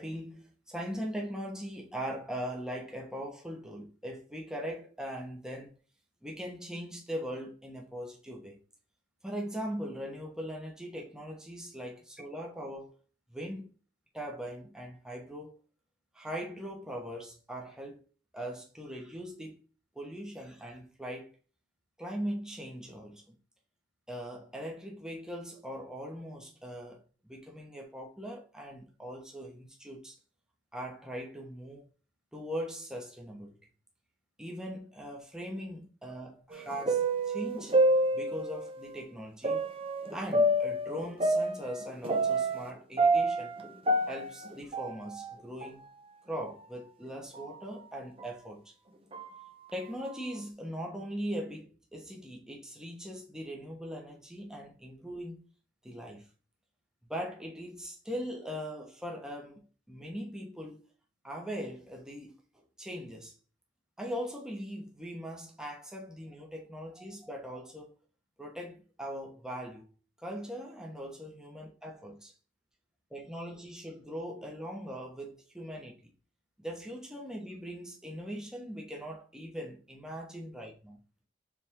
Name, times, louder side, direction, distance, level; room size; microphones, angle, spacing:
voice 1, 0.0-5.8 6.2-8.6 9.2-12.9 13.3-13.7 14.1-15.5 16.1-18.0 18.3-19.6 19.9-21.3 22.0-23.3 24.1-30.2 30.7-31.9 32.3-33.6 34.4-37.8 38.1-39.6 40.1-43.6 44.1-45.8 46.3-48.7 49.7-55.4 55.8-56.3 57.1-60.8 61.2-62.4 62.8-63.3 64.0-67.9 68.4-69.9 70.2-72.3 73.1-76.0 76.6-81.0, equal, 5° right, 1.2 m, -40 dB
sound 1, 36.5-38.7 39.4-42.7 43.0-45.3 45.6-45.7 46.5-46.6 47.3-47.5 48.2-48.3 49.1-49.4, right 1 dB, 30° right, 0.8 m, -28 dB
7.3 x 3.5 x 3.7 m
head